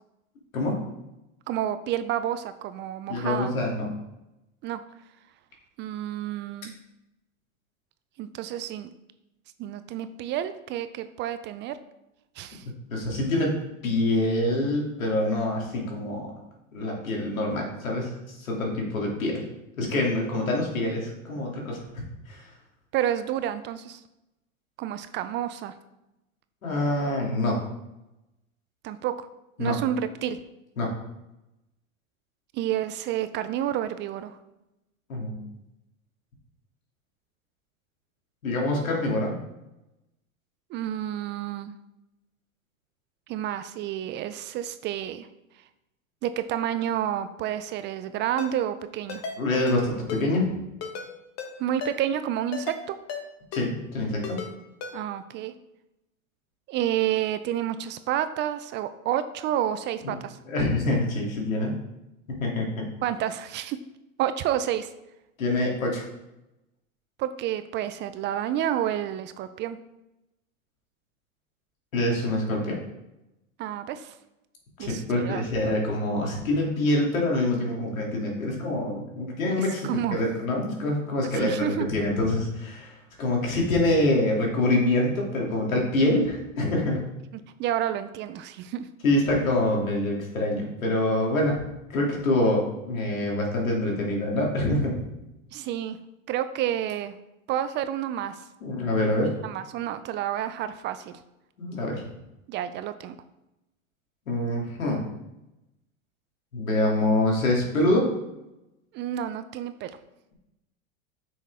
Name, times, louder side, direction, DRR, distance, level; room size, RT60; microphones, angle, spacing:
voice 1, 0.5-0.9 3.1-3.9 12.7-13.6 13.8-16.3 16.7-19.4 19.8-22.5 26.6-27.6 29.6-29.7 30.8-30.9 35.1-35.3 38.4-39.4 49.4-50.5 53.5-54.4 60.0-60.1 60.5-61.7 62.3-62.9 65.4-66.0 71.9-72.8 74.8-87.0 89.0-91.6 91.9-94.9 98.6-99.3 101.6-102.0 104.3-105.0 106.5-108.1, left 1 dB, 85° left, -1 dB, 2.7 m, -25 dB
voice 2, 1.5-3.5 4.6-4.8 5.8-6.7 8.2-8.9 9.6-11.8 12.4-12.6 22.9-24.0 24.8-25.7 28.8-29.3 29.6-30.4 32.5-34.4 40.7-41.7 43.3-45.3 46.2-49.2 51.6-53.0 54.9-55.5 56.7-60.4 63.0-63.8 64.2-64.9 67.2-69.8 73.6-74.1 74.8-75.7 79.8-80.2 81.4-81.9 87.6-88.9 95.5-96.0 96.3-97.1 97.5-98.4 99.4-101.1 102.5-103.2 108.9-109.9, right 11 dB, 30° right, 11 dB, 0.4 m, -29 dB
Ringtone, 48.4-48.5 49.1-49.4 49.7-49.8 50.1-50.2 50.8-51.1 51.4-51.5 51.8-51.9 52.5-52.8 53.1-53.2 53.5-53.6 54.2-54.5 54.8-54.9, left 6 dB, 40° left, 1.5 m, -35 dB
8.8 x 6.2 x 3.6 m, 0.92 s
hypercardioid pair, 100°, 40 cm